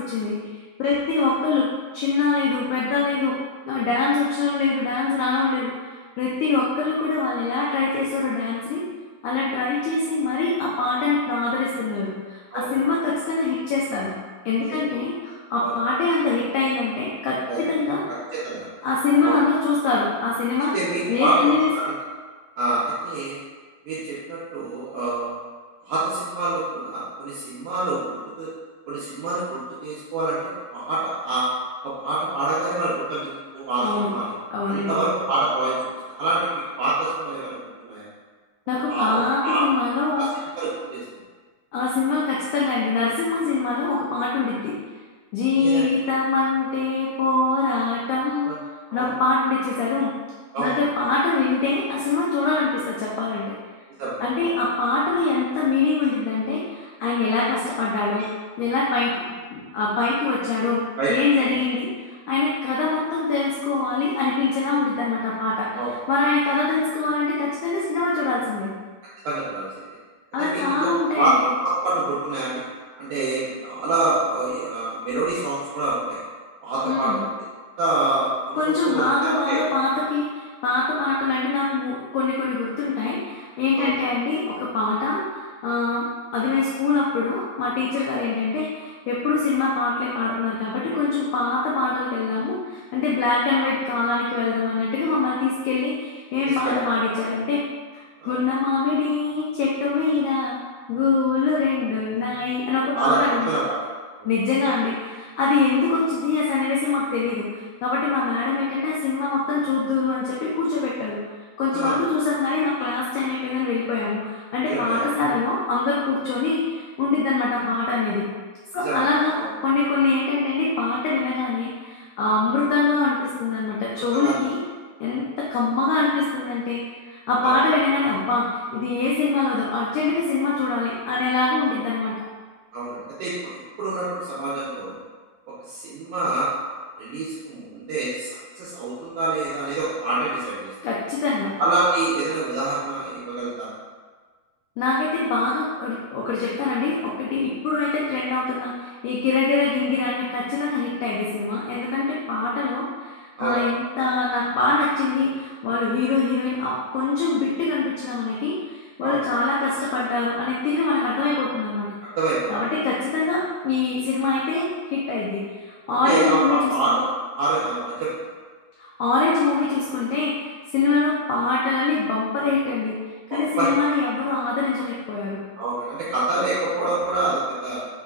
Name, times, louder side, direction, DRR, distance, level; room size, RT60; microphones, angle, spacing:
voice 1, 0.0-1.7 1.9-3.3 3.7-5.9 6.2-8.8 9.2-14.1 14.4-17.4 17.7-18.0 18.8-20.7 21.1-21.7 33.8-34.1 34.5-35.0 38.7-40.3 41.7-44.7 45.3-48.5 48.9-50.1 50.6-53.5 54.2-58.3 58.6-59.2 59.5-60.8 61.1-65.7 66.1-68.7 70.3-71.5 76.8-77.2 78.5-86.1 86.3-97.6 97.9-100.6 100.9-103.5 104.2-111.2 111.6-118.2 118.7-119.3 119.6-124.6 125.0-132.2 140.8-141.5 144.8-161.9 162.5-167.0 168.8-172.9 173.3-175.4, left 4 dB, 90° left, -4 dB, 1.7 m, -23 dB
voice 2, 18.3-18.7 19.2-19.4 20.7-21.9 22.6-23.4 23.8-25.4 25.8-28.5 28.9-31.5 31.8-34.3 34.7-35.8 36.1-38.0 38.9-39.6 40.1-40.3 40.5-41.0 45.6-45.9 48.4-48.6 48.9-49.1 50.5-50.8 54.0-54.5 58.2-58.3 61.0-61.1 61.4-61.5 65.7-65.9 69.2-69.7 70.4-72.6 73.0-76.2 76.6-77.4 77.8-79.7 83.7-83.9 96.4-96.8 97.2-97.3 98.2-98.4 102.9-103.9 104.2-104.3 111.7-112.0 114.7-115.0 118.7-119.1 119.4-119.5 124.1-124.4 127.4-127.5 132.7-135.0 135.7-136.5 137.0-138.3 138.5-140.7 141.6-143.7 153.4-153.6 159.0-159.2 162.0-162.5 162.8-162.9 165.9-167.0 167.4-168.2 173.3-173.7 175.6-177.8, right 2 dB, 80° right, -8 dB, 1.7 m, -26 dB
4.8 x 3.7 x 2.3 m, 1.4 s
omnidirectional pair, 4.2 m